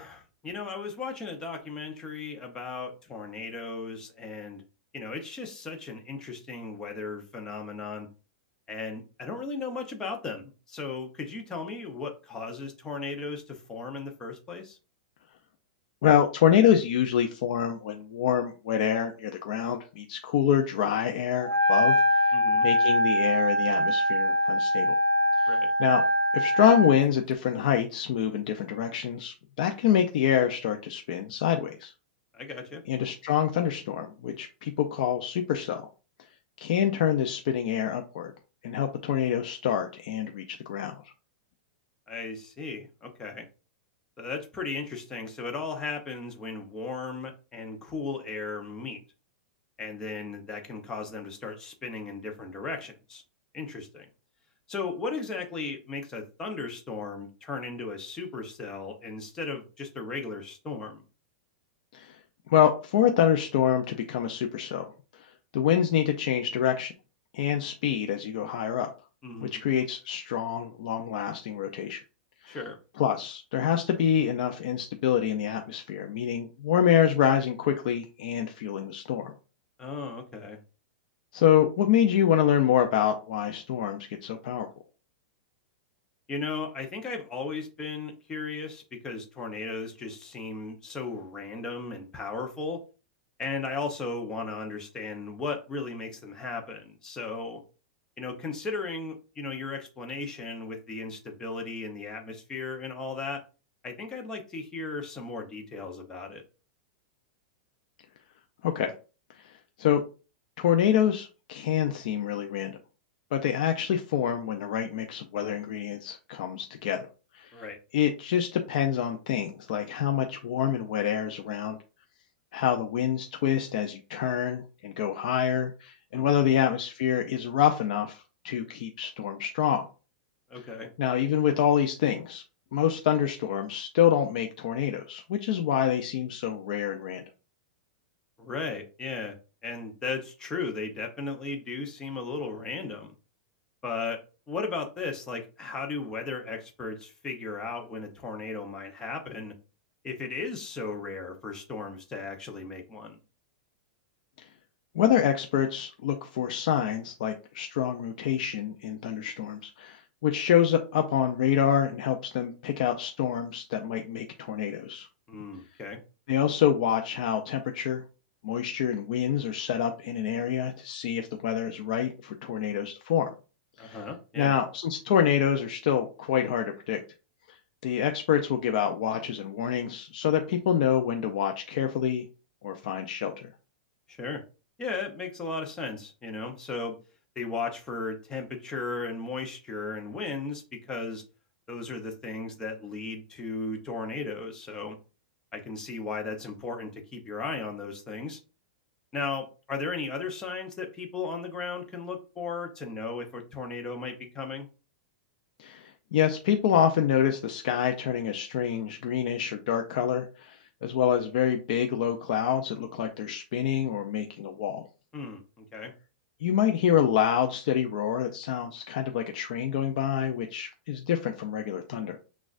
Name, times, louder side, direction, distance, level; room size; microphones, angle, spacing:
voice 1, 0.0-4.6 4.9-8.1 8.7-14.8 22.3-22.7 25.5-25.7 32.3-32.8 42.1-43.5 44.2-49.0 49.8-53.2 53.5-54.1 54.7-61.0 69.2-69.6 72.5-72.8 79.8-80.6 86.3-92.8 93.4-97.6 98.2-103.4 103.8-106.4 117.5-117.8 126.1-126.5 130.5-130.9 138.4-139.4 139.6-143.1 143.8-144.2 144.5-149.5 150.0-153.2 165.3-166.0 173.8-174.5 184.1-184.4 184.8-187.0 187.4-191.2 191.7-195.0 195.5-198.4 199.1-204.7 215.1-215.9, left 4 dB, 15° left, 0.7 m, -36 dB
voice 2, 16.0-25.0 25.4-25.5 25.8-26.0 26.3-31.9 32.9-35.9 36.6-38.3 38.6-41.0 61.9-62.2 62.5-64.9 65.2-66.9 67.3-68.9 69.4-72.0 72.4-72.6 73.0-79.3 81.3-84.7 108.6-108.9 109.4-109.5 109.8-110.0 110.6-112.8 113.3-117.1 117.3-117.5 117.9-121.8 122.5-129.9 131.0-132.4 132.7-137.2 154.9-165.1 166.3-168.0 168.4-173.3 173.8-174.0 174.4-177.0 177.8-182.3 182.6-183.5 205.6-214.9 216.4-222.2, left 10 dB, 60° left, 0.5 m, -26 dB
Wind instrument woodwind instrument, 21.4-27.0, left 1 dB, 85° right, 0.6 m, -23 dB
6.1 x 2.4 x 2.4 m
supercardioid pair, 165°, 5 cm